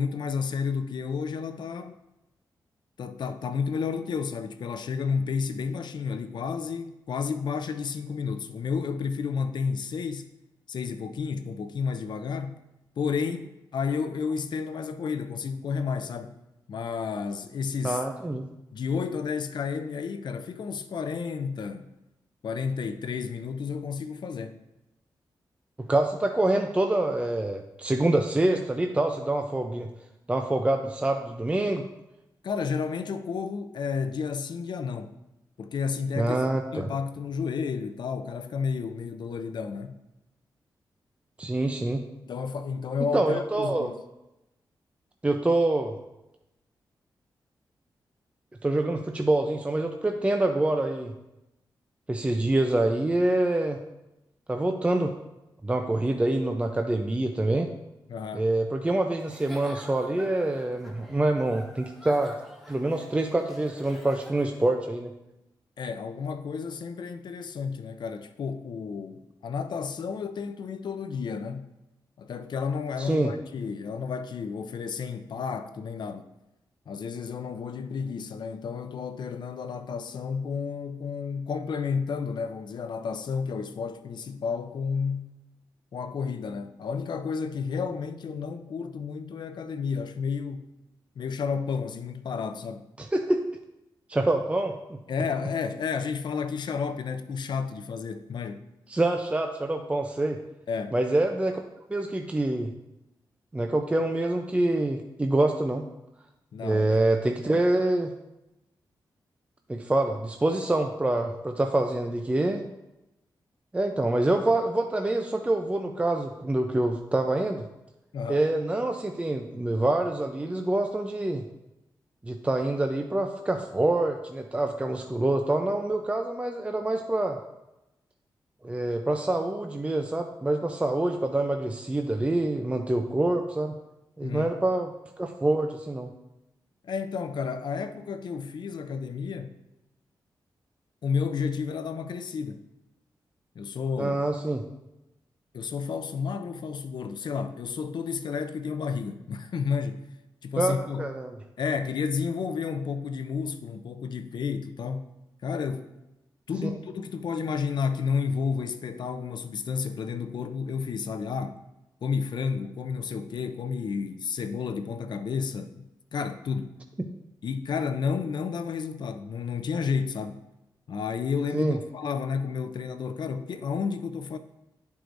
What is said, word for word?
muito mais a sério do que eu, hoje ela tá, tá, tá, tá muito melhor do que eu, sabe? Tipo, ela chega num pace bem baixinho ali, quase, quase baixa de cinco minutos. O meu eu prefiro manter em seis, seis e pouquinho, tipo, um pouquinho mais devagar. Porém, aí eu, eu estendo mais a corrida, consigo correr mais, sabe? Mas esses Tá, sim. de oito a dez km aí, cara, fica uns quarenta, quarenta e três minutos eu consigo fazer. No caso, você tá correndo toda é, segunda, a sexta ali e tal, você dá uma folguinha, dá uma folgada no sábado, domingo. Cara, geralmente eu corro é, dia sim, dia não. Porque assim tem a questão Ah, do tá. impacto no joelho e tal, o cara fica meio, meio doloridão, né? Sim, sim. Então eu, fa- então eu Então, eu alterno os dias. tô, eu tô, eu tô jogando futebolzinho só, mas eu pretendo agora aí, esses dias aí, é, tá voltando a dar uma corrida aí no- na academia também. Aham. É, porque uma vez na semana só ali é, não é bom. Tem que estar pelo menos três, quatro vezes por semana praticando esporte aí, né? É, alguma coisa sempre é interessante, né, cara? Tipo, o, a natação eu tento ir todo dia, né? Até porque ela não, ela não vai Sim, te, ela não vai te oferecer impacto nem nada. Às vezes eu não vou de preguiça, né? Então eu estou alternando a natação com, com, complementando, né? Vamos dizer, a natação, que é o esporte principal, com, com a corrida, né? A única coisa que realmente eu não curto muito é a academia. Acho meio, meio xaropão, assim, muito parado, sabe? xaropão. É, é, é, a gente fala aqui xarope, né? Tipo, chato de fazer, mas Já chato, xaropão, sei. é, Mas é, não é qualquer um mesmo que, que não é qualquer um mesmo que, que gosta, não. não, é, É, tem que ter, como é que fala? Disposição para estar fazendo de que. É, então, mas eu vou, eu vou também, só que eu vou no caso no que eu estava indo. aham, É, não, assim, tem vários ali, eles gostam de de estar indo ali para ficar forte, né, tá, ficar musculoso, e tal. Não, no meu caso, é mais, era mais para para saúde mesmo, sabe? Mais para saúde, para dar uma emagrecida ali, manter o corpo, sabe? E não era uhum. para ficar forte assim, não. É, então, cara, a época que eu fiz academia, o meu objetivo era dar uma crescida. Eu sou, Ah, sim. eu sou falso magro ou falso gordo? Sei lá, eu sou todo esquelético e tenho barriga. Manja? Tipo assim, Ah, pô, caramba. é, queria desenvolver um pouco de músculo, um pouco de peito e tal. Cara, eu- tudo, Sim. tudo que tu pode imaginar que não envolva espetar alguma substância para dentro do corpo, eu fiz, sabe? Ah, come frango, come não sei o quê, come cebola de ponta cabeça. Cara, tudo. E, cara, não, não dava resultado, não, não tinha jeito, sabe? Aí eu lembro que eu Sim. falava, né, com o meu treinador, cara, porque, aonde que eu tô falhando?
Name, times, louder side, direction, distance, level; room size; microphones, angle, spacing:
voice 1, 0.0-2.0 3.0-10.3 10.7-12.6 13.0-16.4 16.7-18.0 18.7-21.9 22.4-24.6 32.4-35.2 35.6-40.0 42.3-44.0 58.1-58.5 65.8-71.7 72.2-76.3 76.9-85.3 85.9-90.7 91.2-92.9 95.1-98.7 100.7-101.0 106.5-106.9 107.4-107.6 118.1-118.4 134.2-134.5 136.8-139.5 141.0-142.6 143.6-144.2 145.5-150.1 150.4-151.1 151.6-155.1 155.4-155.9 156.5-161.6 162.0-165.9 166.1-166.8 167.4-170.4 170.9-174.4, left 5 dB, 70° left, 0.5 m, -31 dB
voice 2, 17.8-18.5 25.8-29.9 30.3-31.8 36.2-36.9 41.4-42.0 43.1-43.9 45.2-45.9 48.6-51.1 52.1-53.8 54.5-55.1 55.6-57.7 58.3-62.3 62.7-65.1 73.0-73.3 93.0-93.6 94.1-94.7 98.9-100.4 100.9-101.6 101.9-102.7 103.5-105.8 106.6-108.1 109.7-112.6 113.7-117.6 118.3-121.4 122.2-127.4 128.6-133.7 134.2-134.9 135.2-136.1 144.0-144.6 150.6-151.3 156.6-156.8 171.5-171.8, right 2 dB, 15° right, 0.5 m, -26 dB
Giggle / Chuckle chortle, 59.2-64.7, equal, ahead, 1.4 m, -47 dB
11.5 x 4.7 x 2.6 m
cardioid pair, 85°, 8 cm